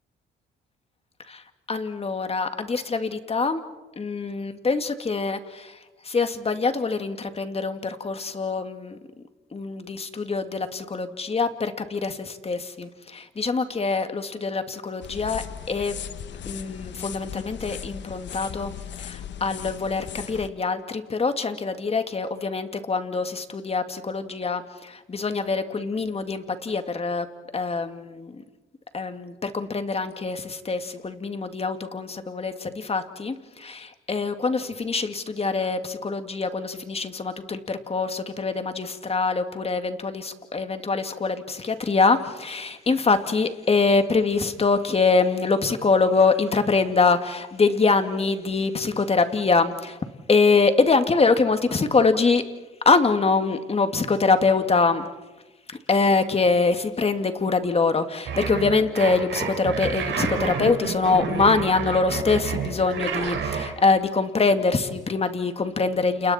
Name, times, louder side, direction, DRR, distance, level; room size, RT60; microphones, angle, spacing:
voice 1, 1.2-3.6 4.0-9.0 9.5-16.0 16.5-18.7 19.0-27.3 27.5-28.4 28.9-50.0 50.3-52.5 52.9-55.1 55.7-66.3, left 4 dB, 30° left, 8 dB, 2.3 m, -24 dB
sound 1, 15.0-20.5, left 9 dB, 65° left, 1.1 m, -37 dB
sound 2, 58.3-63.7, right 6 dB, 70° right, 5.2 m, -29 dB
30.0 x 29.0 x 4.4 m, 1.1 s
cardioid pair, 90°, 20 cm